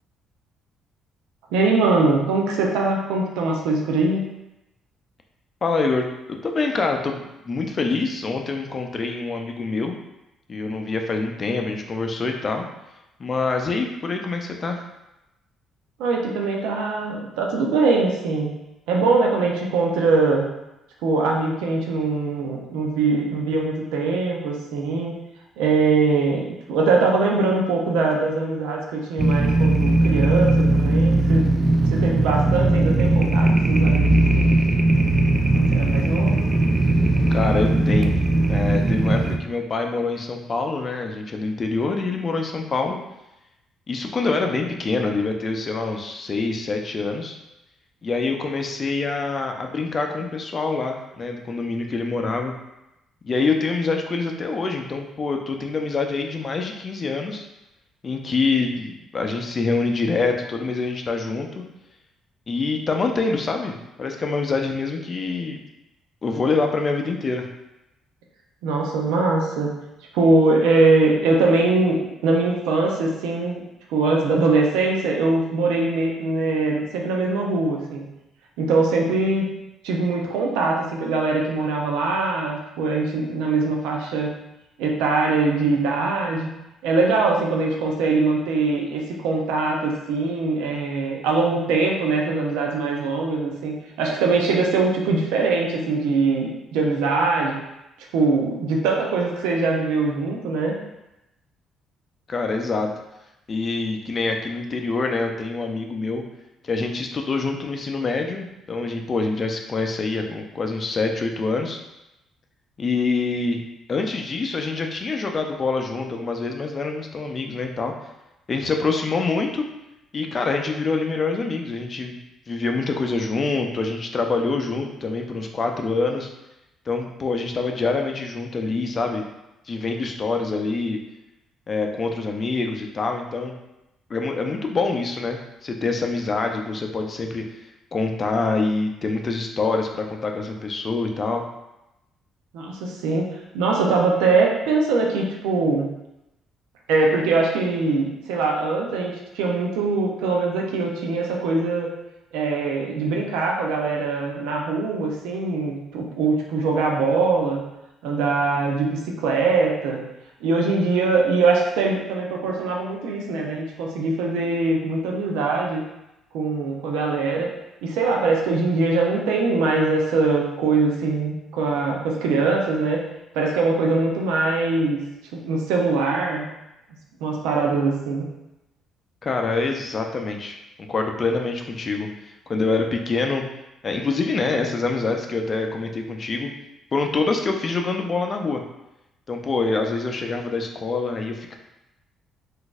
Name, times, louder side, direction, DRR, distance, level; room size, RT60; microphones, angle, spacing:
voice 1, 1.5-4.3 16.0-18.5 18.9-20.5 21.0-25.2 25.6-31.5 31.9-34.6 35.5-36.4 68.6-69.7 70.1-73.6 73.9-78.0 78.6-79.5 79.8-84.3 84.8-86.5 86.8-97.6 98.1-100.8 142.5-145.9 146.9-151.9 152.3-157.6 158.0-160.0 160.4-165.8 166.3-167.5 167.8-173.0 173.3-175.0 175.3-176.5 177.2-178.3, right 3 dB, 80° right, 0 dB, 0.5 m, -22 dB
voice 2, 5.6-10.0 10.5-12.6 13.2-14.8 37.3-38.2 38.5-43.0 43.9-47.4 48.0-52.5 53.2-57.4 58.0-61.6 62.5-65.6 66.2-67.4 102.3-102.9 103.5-106.2 106.6-111.8 112.8-113.6 113.9-117.9 118.5-119.7 120.1-122.1 122.5-126.3 126.9-129.2 129.7-131.0 131.7-133.5 134.1-137.4 137.9-141.4 179.2-180.5 180.9-182.1 182.5-183.4 183.8-186.5 186.9-188.6 189.3-191.6, left 3 dB, 45° left, 3 dB, 0.5 m, -25 dB
sound 1, 29.2-39.4, right 2 dB, 30° right, 0.4 m, -18 dB
3.8 x 2.6 x 2.4 m, 0.92 s
supercardioid pair, 60°, 0 cm